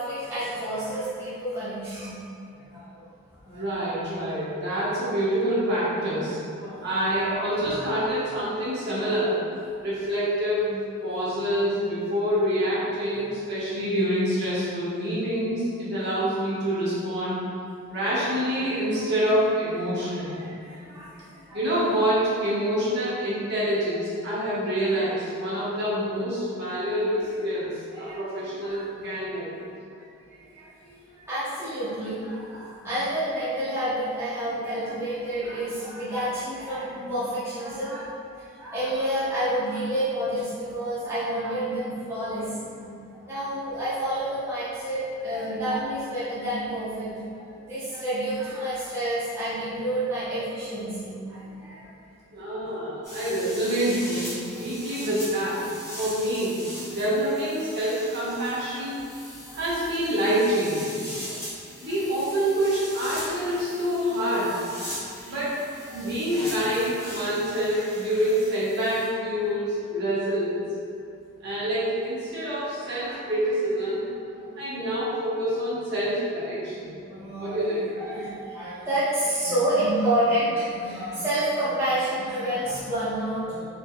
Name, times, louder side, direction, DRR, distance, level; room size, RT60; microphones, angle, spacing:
voice 1, 0.0-2.1 2.5-3.1 3.4-3.6 6.6-7.2 7.6-7.7 18.9-19.0 19.9-21.6 27.9-28.2 28.6-29.1 30.4-38.3 38.6-47.1 47.4-51.9 54.5-54.6 57.6-57.7 58.9-59.0 59.4-59.6 61.2-61.3 64.7-65.0 65.9-66.0 72.8-73.2 74.3-74.5 74.7-74.8 76.7-77.8 78.0-83.7, right 1 dB, 10° right, -14 dB, 0.7 m, -29 dB
voice 2, 3.4-6.4 6.8-9.4 9.8-17.4 17.9-20.5 21.5-27.7 28.0-29.6 52.3-55.6 56.0-59.0 59.6-61.1 61.8-64.6 65.3-65.6 65.9-70.6 71.4-74.0 74.6-76.9 77.4-77.9, equal, 50° right, -10 dB, 1.2 m, -26 dB
sound 1, 53.0-69.1, equal, 15° left, 1.4 m, -40 dB
3.9 x 3.8 x 2.2 m, 2.5 s
head